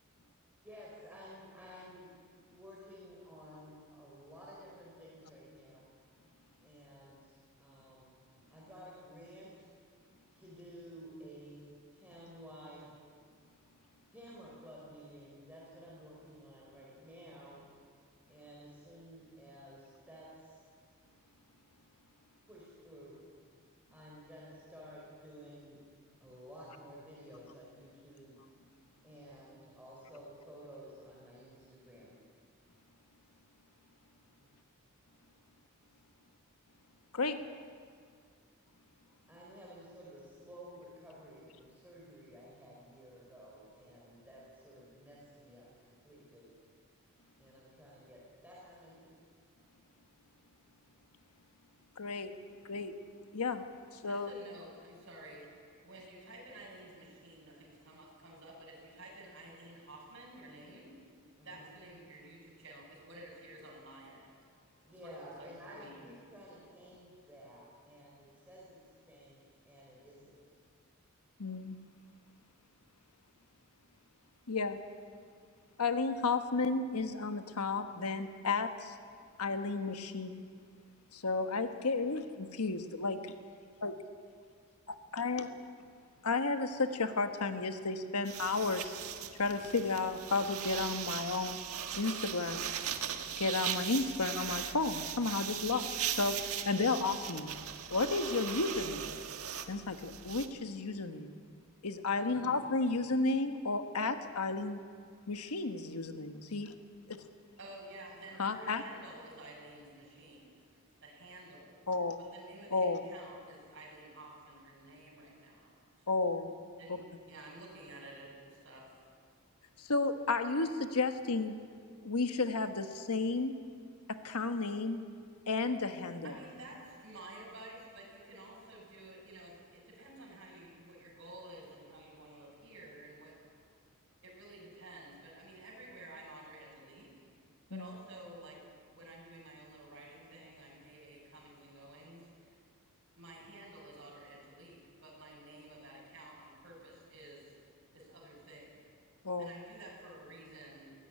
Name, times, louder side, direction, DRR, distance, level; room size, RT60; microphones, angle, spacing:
voice 1, 0.6-2.1 2.5-5.9 6.6-8.2 8.5-9.7 10.3-13.0 14.1-17.7 18.3-20.6 22.5-23.2 23.9-25.8 26.2-28.4 29.0-32.2 34.4-34.5 39.3-46.5 47.4-49.2 61.4-61.8 64.8-68.8 69.1-70.4 102.2-102.5, equal, 10° right, -5 dB, 4.6 m, -53 dB
voice 2, 52.0-52.3 52.7-52.9 53.3-53.7 53.9-54.3 71.4-71.8 74.5-74.8 75.8-79.0 79.4-80.4 81.1-83.2 83.8-83.9 85.1-85.5 86.2-88.9 89.4-91.6 92.0-92.7 93.4-97.5 97.9-99.1 99.7-101.4 101.8-104.8 105.3-106.7 108.4-108.8 111.9-112.2 112.7-113.0 116.1-116.5 116.9-117.0 119.8-121.5 122.0-123.5 124.1-125.0 125.5-126.3 137.7-138.0 149.2-149.5, left 3 dB, 85° left, 8 dB, 1.3 m, -33 dB
voice 3, 54.0-55.5 55.8-60.9 61.4-66.1 107.6-111.8 112.2-115.8 116.8-119.2 126.2-133.6 134.2-137.2 137.7-138.6 138.9-142.6 143.2-147.5 147.9-148.7 149.4-150.9, right 1 dB, 55° right, -5 dB, 7.2 m, -52 dB
sound 1, 88.3-100.5, right 9 dB, 75° right, 1.5 m, -39 dB
21.5 x 17.0 x 9.9 m, 2.1 s
head